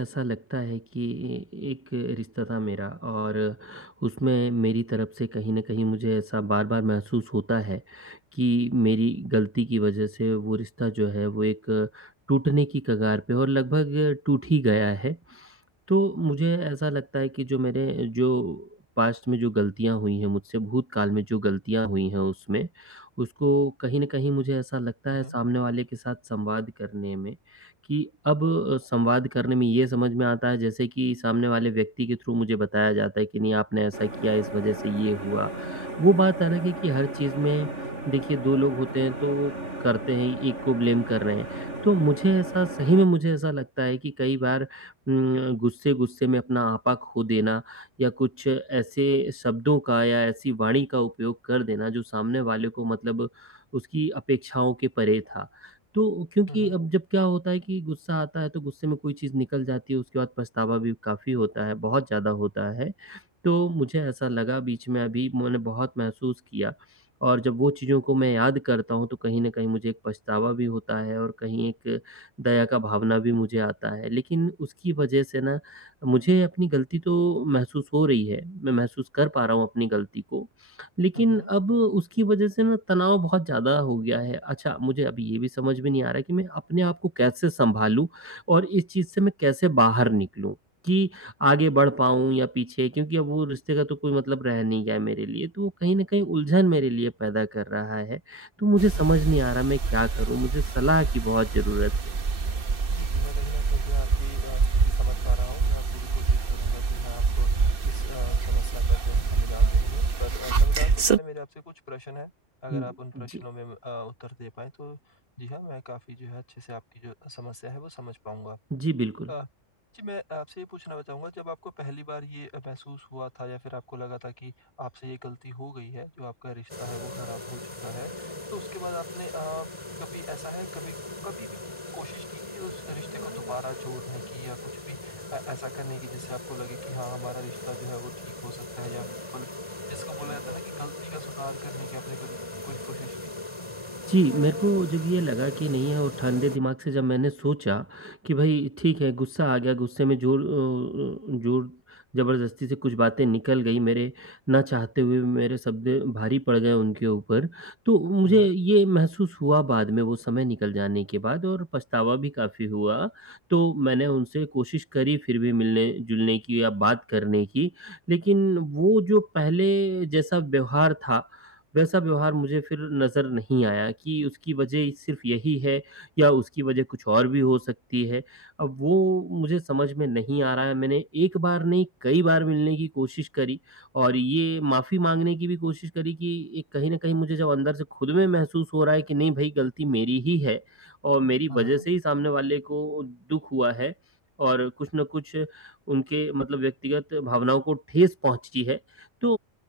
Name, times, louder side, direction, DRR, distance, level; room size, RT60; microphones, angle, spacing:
voice 1, 0.0-15.5 15.9-18.7 19.0-37.7 38.1-39.5 39.8-66.7 67.2-90.5 90.8-101.9 112.7-112.9 113.2-113.4 118.7-119.3 144.1-193.9 194.4-199.4, right 2 dB, 20° right, 0.4 m, -25 dB
voice 2, 25.1-25.4 56.5-56.8 81.1-81.5 98.9-99.3 102.9-112.3 112.6-115.0 115.4-118.6 119.3-119.5 119.9-129.7 130.0-131.0 131.2-131.6 131.9-139.5 139.9-142.4 142.6-143.3 158.2-158.6 191.5-191.9, left 1 dB, 50° left, 7.1 m, -38 dB
sound 1, 33.9-43.1, right 2 dB, 65° right, 6.3 m, -35 dB
Wind in the Trees with Birds, 98.8-111.2, right 4 dB, 45° right, 1.2 m, -25 dB
sound 2, 126.7-146.6, left 1 dB, 25° left, 4.9 m, -38 dB
open air
omnidirectional pair, 1.3 m